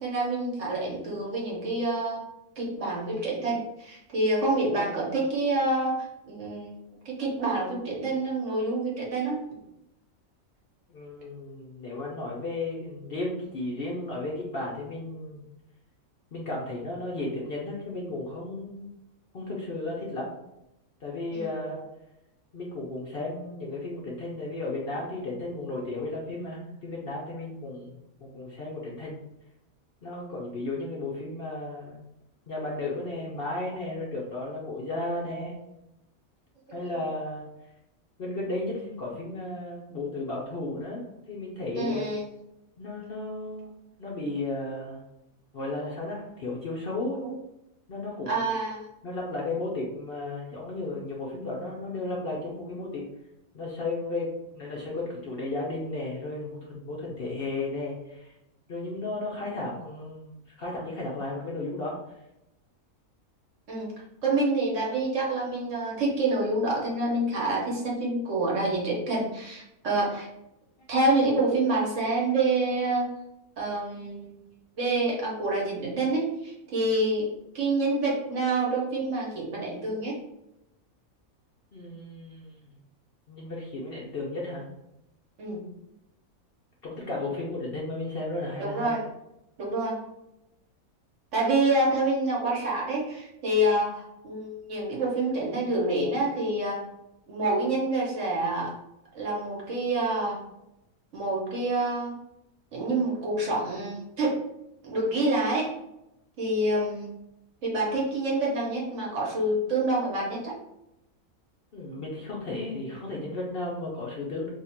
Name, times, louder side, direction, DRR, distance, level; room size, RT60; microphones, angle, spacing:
voice 1, 0.0-2.2 2.6-6.8 7.0-9.4 21.3-21.8 35.3-35.4 36.7-36.8 41.7-42.2 47.2-47.3 48.3-48.8 63.7-63.9 64.2-70.3 70.9-73.1 73.6-74.4 74.8-77.2 77.5-80.2 85.4-85.6 88.6-89.0 89.6-90.0 91.3-96.8 97.3-98.7 99.1-100.4 101.1-102.1 102.7-104.4 104.8-105.7 106.4-107.1 107.6-110.5, right 2 dB, 60° right, -4 dB, 1.3 m, -27 dB
voice 2, 10.9-15.5 16.3-18.9 19.3-20.3 21.0-21.8 22.5-29.2 30.0-32.0 32.5-35.6 36.7-37.5 38.2-42.1 42.8-43.7 44.0-45.0 45.5-47.2 47.9-48.4 49.0-53.0 53.5-54.3 54.5-58.3 58.7-62.0 81.7-82.8 83.3-84.6 86.8-88.9 111.7-114.5, left 2 dB, 50° left, -3 dB, 0.7 m, -34 dB
2.8 x 2.5 x 4.3 m, 0.87 s
omnidirectional pair, 1.5 m